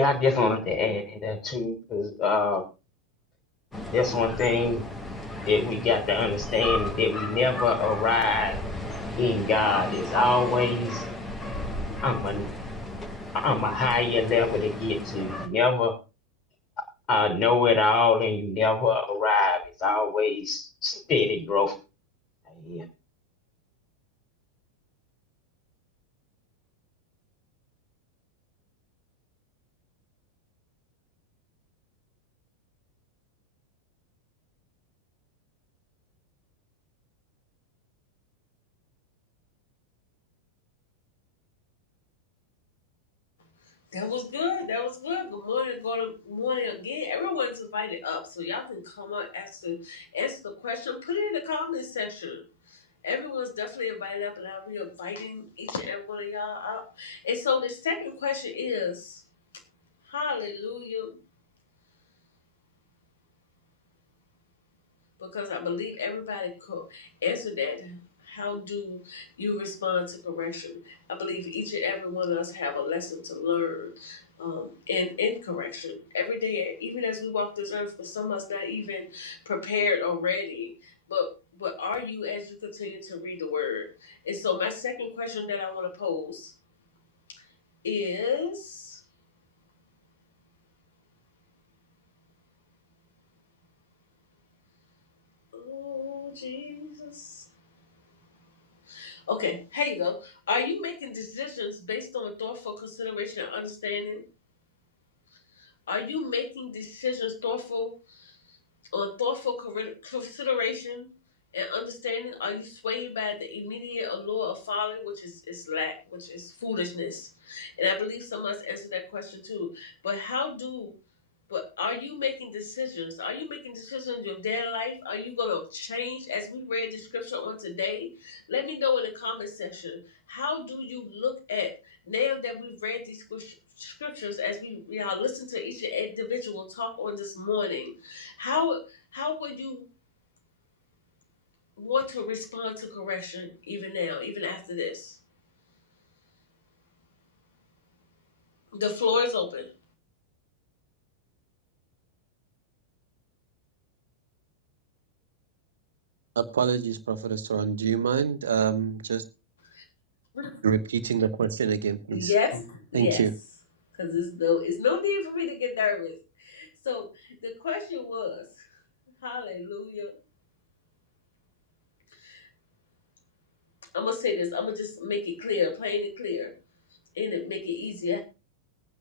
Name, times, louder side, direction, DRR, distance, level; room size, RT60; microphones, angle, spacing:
voice 1, 0.0-2.6 3.9-4.8 5.5-8.6 9.2-11.0 12.0-12.5 13.3-15.9 16.8-21.7 22.5-22.8, left 4 dB, 35° left, 5 dB, 3.9 m, -24 dB
windy day in a small french village, 3.7-15.5, left 1 dB, 15° left, 2.2 m, -34 dB
voice 2, 43.9-59.2 60.1-61.2 65.2-86.5 87.3-87.4 87.8-89.0 95.5-97.4 98.9-104.2 105.6-108.6 108.9-111.1 111.5-120.9 121.5-130.0 130.3-139.8 141.8-145.2 148.7-149.7 159.7-159.8 160.3-160.6 162.1-163.2 163.9-168.7 169.2-170.2 172.2-172.5 173.9-176.5 177.1-178.2, left 6 dB, 65° left, 4 dB, 3.4 m, -31 dB
voice 3, 156.4-159.2 160.6-162.3 162.9-163.3, right 7 dB, 65° right, 12 dB, 1.1 m, -26 dB
21.0 x 9.6 x 2.6 m, 0.29 s
figure-of-eight pair, 90°, 0 cm